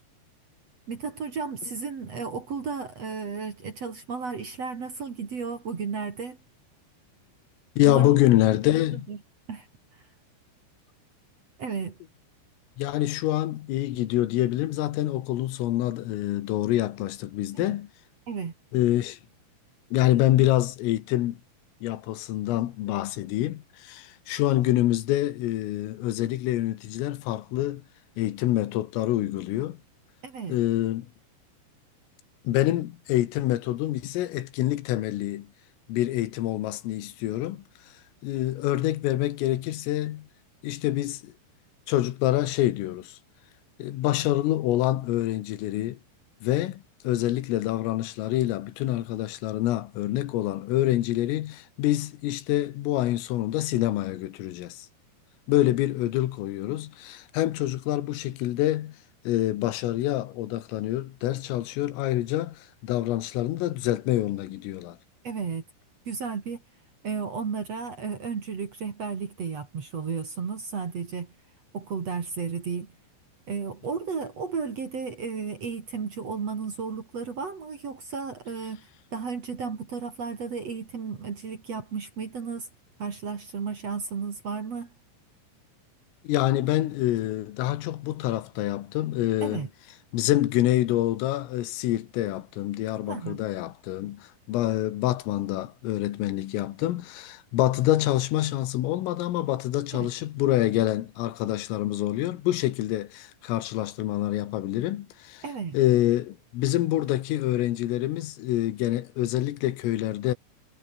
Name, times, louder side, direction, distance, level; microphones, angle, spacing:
voice 1, 0.9-6.4 7.8-8.1 9.1-9.2 9.5-9.7 9.9-10.0 11.6-12.0 17.5-17.7 18.3-18.5 30.2-30.6 65.2-65.6 66.1-66.6 67.0-71.3 71.7-72.9 73.5-82.7 83.0-84.9 89.4-89.7 93.1-93.4 99.9-100.1 105.4-105.8, right 5 dB, 40° right, 2.7 m, -33 dB
voice 2, 7.8-9.1 12.8-17.9 18.7-19.2 19.9-21.4 21.8-27.9 28.2-29.8 30.5-31.1 32.5-35.5 35.9-37.6 38.2-40.3 40.6-41.3 41.9-43.2 43.8-46.0 46.4-54.9 55.5-59.0 59.3-65.0 86.2-89.6 90.1-105.4 105.7-110.3, left 14 dB, 85° left, 4.2 m, -26 dB
omnidirectional pair, 5.8 m